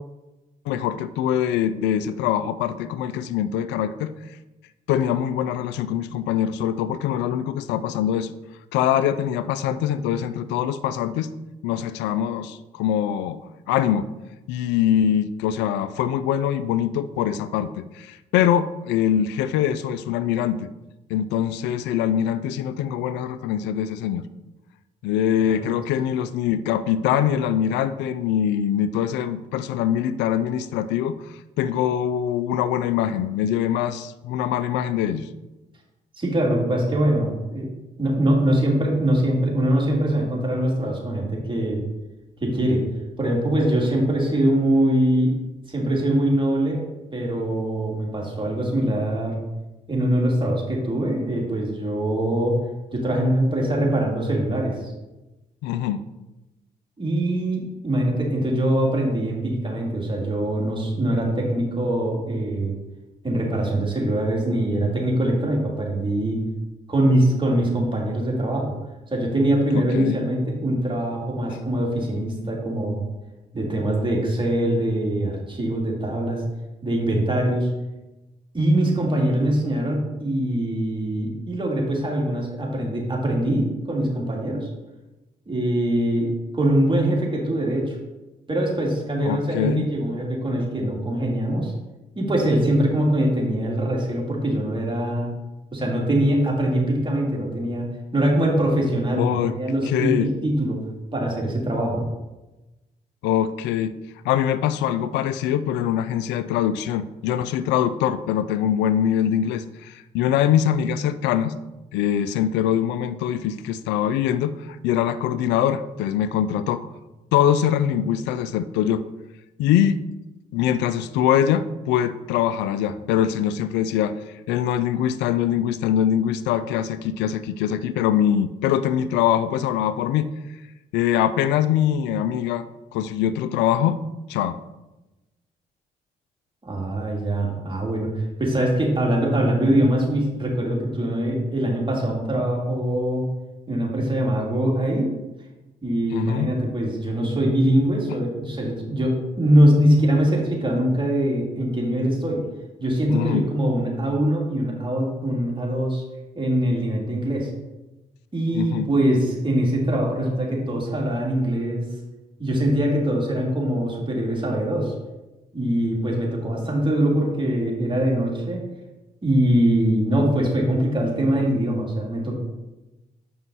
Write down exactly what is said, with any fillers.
mejor que tuve de, de ese trabajo, aparte como el crecimiento de carácter, tenía muy buena relación con mis compañeros, sobre todo porque no era el único que estaba pasando eso. Cada área tenía pasantes, entonces entre todos los pasantes nos echábamos como ánimo. Y, o sea, fue muy bueno y bonito por esa parte. Pero el jefe de eso es un almirante. Entonces, el almirante sí no tengo buenas referencias de ese señor. Eh, creo que ni los ni el capitán, ni el almirante, ni, ni todo ese personal militar administrativo tengo una buena imagen. Me llevé más una mala imagen de ellos. Sí, claro, lo que pasa es que, bueno, eh, no, no, no siempre, no siempre, uno no siempre se va a encontrar en los trabajos con gente que, que quiere. Por ejemplo, pues yo siempre he sido muy, siempre he sido muy noble, pero me pasó algo similar en uno de los trabajos que tuve. Eh, pues yo, yo trabajé en una empresa reparando celulares. Ujú. Y imagínate, entonces yo aprendí empíricamente, o sea, yo no, s- no era técnico eh, en reparación de celulares ni era técnico electrónico, aprendí con mis, con mis compañeros de trabajo. O sea, yo tenía primero Ok. inicialmente un trabajo más como de oficinista, como de temas de Excel, de archivos, de tablas, de inventarios. Y mis compañeros me enseñaron y, y logré pues algunas, aprendí, aprendí con mis compañeros eh, con un buen jefe que tuve, de hecho. Pero después cambiaron Ok. ese jefe y llegó un jefe con el que no congeniamos. Y pues él siempre como que tenía el recelo porque yo no era, o sea, no tenía, aprendí empíricamente, no tenía, no era como el profesional, no tenía Ok. los, el, el título para hacer ese trabajo. Ok, a mí me pasó algo parecido, pero en una agencia de traducción. Yo no soy traductor, pero tengo un buen nivel de inglés. Y una de mis amigas cercanas eh, se enteró de un momento difícil que estaba viviendo y era la coordinadora, entonces me contrató. Todos eran lingüistas excepto yo. Y mientras estuvo ella, pude trabajar allá. Pero el señor siempre decía, él no es lingüista, él no es lingüista, él no es lingüista, ¿qué hace aquí, qué hace aquí, qué hace aquí? Pero mi, pero te- mi trabajo pues hablaba por mí. Eh, apenas mi amiga consiguió otro trabajo, chao. Ah, ya. Ah, bueno. Pues sabes que hablando, hablando de idiomas, uy, recuerdo que tuve el año pasado un trabajo en una empresa llamada Go ahí. Y Ujú. imagínate, pues yo no soy bilingüe, soy, o sea, yo no, ni siquiera me he certificado nunca de en qué nivel estoy. Yo siento que soy como un A uno y un, A, o- un A dos en el nivel de inglés. Y Ujú. pues en ese trabajo resulta que todos hablaban inglés y yo sentía que todos eran como superiores a B dos. Y pues me tocó bastante duro porque era de noche y no, pues fue complicado el tema del idioma, o sea, me tocó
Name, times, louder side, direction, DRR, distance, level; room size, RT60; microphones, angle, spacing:
voice 1, 0.7-4.1 4.9-8.3 8.7-11.3 11.6-13.4 13.7-14.1 14.5-20.7 21.1-24.2 25.0-31.1 31.6-35.3 55.6-56.0 69.7-70.2 71.5-71.6 89.2-89.9 99.2-99.5 99.9-100.3 103.2-103.9 104.2-111.5 111.9-116.8 117.3-119.0 119.6-120.0 120.5-124.2 124.5-130.3 130.9-132.6 132.9-134.0 134.3-134.6 146.1-146.5 153.1-153.4 158.5-158.9, left 10 dB, 85° left, 14 dB, 0.4 m, -23 dB
voice 2, 36.2-37.7 38.0-41.8 42.4-42.8 43.2-45.4 45.7-46.8 47.1-49.4 49.9-52.6 52.9-54.9 57.0-62.7 63.2-66.4 66.9-68.7 69.1-73.0 73.5-76.4 76.8-77.7 78.5-84.7 85.5-88.0 88.5-91.7 92.1-95.3 95.7-97.9 98.1-100.8 101.1-102.1 136.6-143.2 143.7-145.1 145.8-152.4 152.8-156.0 156.3-157.5 158.3-161.9 162.4-164.9 165.5-168.6 169.2-172.4, right 1 dB, 25° right, -2 dB, 2.8 m, -23 dB
7.6 x 5.4 x 4.1 m, 1.0 s
supercardioid pair, 50°, 18 cm